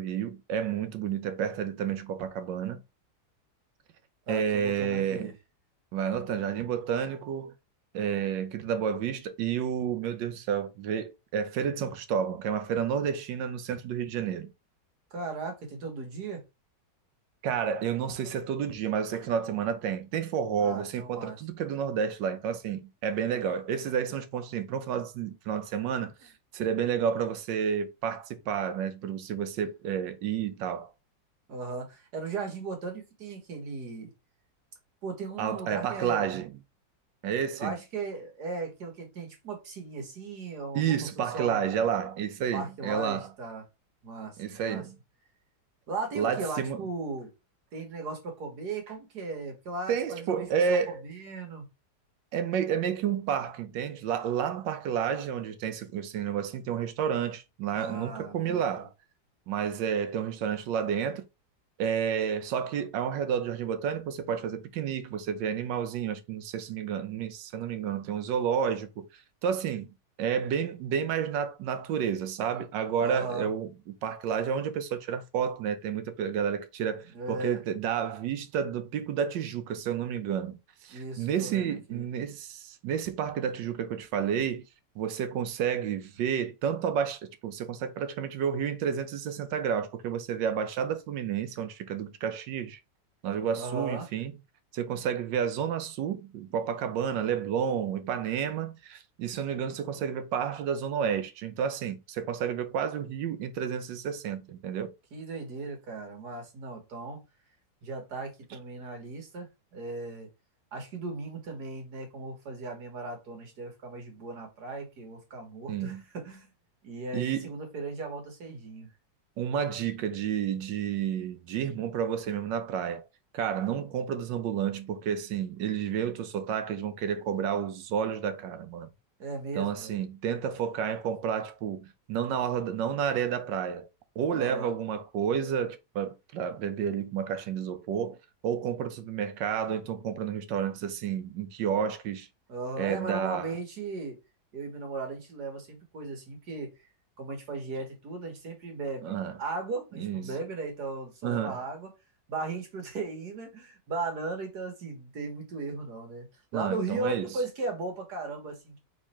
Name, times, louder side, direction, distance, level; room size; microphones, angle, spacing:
voice 1, 0.0-2.8 4.3-5.3 5.9-7.5 7.9-14.5 17.4-26.1 26.5-30.9 35.4-36.5 37.2-37.7 40.7-43.3 44.4-45.0 46.1-46.8 49.9-51.0 52.3-58.9 59.5-61.3 61.8-69.1 69.4-69.9 70.2-84.6 85.0-92.8 93.2-94.3 94.7-104.9 115.7-116.0 117.1-117.5 119.4-123.1 123.3-128.9 129.6-133.9 134.2-138.2 138.4-142.3 142.8-143.5 149.0-149.4 150.0-150.4 151.2-151.6 156.5-157.3, right 8 dB, 85° right, 1.3 m, -30 dB
voice 2, 4.3-5.3 15.1-16.4 20.6-21.4 31.5-34.1 35.0-36.3 37.6-41.6 42.5-43.6 44.0-44.8 45.9-47.3 47.7-51.6 57.7-58.8 73.0-73.5 77.1-77.6 80.9-82.1 93.6-94.1 105.1-107.2 107.8-110.3 110.7-116.5 116.8-118.9 129.2-130.0 134.3-134.7 142.5-144.2 144.5-146.7 147.2-151.9 152.3-156.3 156.5-158.8, right 3 dB, 65° right, 1.9 m, -37 dB
3.7 x 3.2 x 4.2 m
omnidirectional pair, 1.9 m